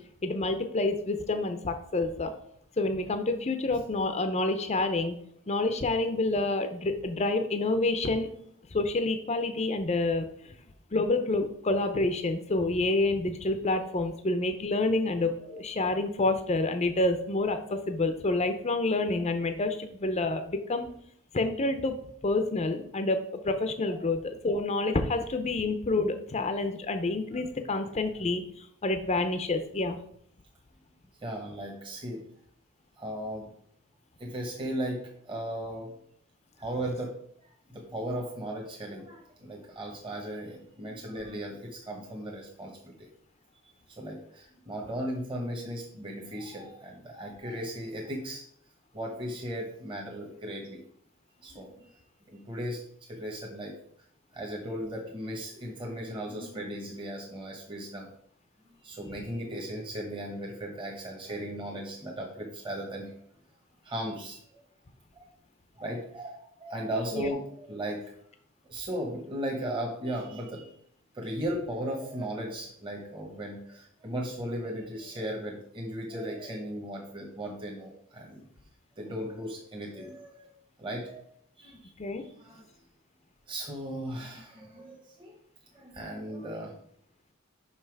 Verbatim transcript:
It multiplies wisdom and success. Uh, so when we come to future of no- uh, knowledge sharing, knowledge sharing will uh, dr- drive innovation, social equality, and uh, global glo- collaboration. So A I and digital platforms will make learning and uh, sharing faster, and it is more accessible. So lifelong learning and mentorship will uh, become central to personal and uh, professional growth. So knowledge has to be improved, challenged, and increased constantly, or it vanishes. Yeah. Yeah, like see, uh, if I say like uh, however the the power of knowledge sharing, like also as I mentioned earlier, it's come from the responsibility. So like not all information is beneficial, and the accuracy, ethics, what we shared matter greatly. So in today's generation, like as I told that misinformation also spread easily as no as wisdom. So making it essentially and verified facts and sharing knowledge that uplifts rather than harms, right? And Yeah. also like so like uh, yeah, but the real power of knowledge like uh, when emerges only when it is shared with individual exchanging what with what they know, and they don't lose anything, right? Okay. So and uh,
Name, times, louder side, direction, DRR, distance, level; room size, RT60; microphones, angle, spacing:
voice 1, 0.2-2.3 2.8-5.2 5.5-8.3 8.7-10.3 10.9-20.9 21.3-22.0 22.2-30.0 67.1-67.3 82.0-82.3, left 2 dB, 30° left, 8 dB, 0.6 m, -28 dB
voice 2, 31.2-32.2 33.0-33.5 34.2-35.9 36.6-43.1 43.9-48.4 48.9-50.8 51.4-52.0 52.3-52.8 53.1-53.7 54.3-58.1 58.6-63.1 63.8-64.6 65.1-65.2 65.8-68.1 68.6-70.7 71.1-78.5 79.0-80.5 80.8-81.3 81.6-82.8 83.5-85.4 85.7-86.8, right 1 dB, 25° right, -1 dB, 1.1 m, -37 dB
5.6 x 5.6 x 4.6 m, 0.66 s
head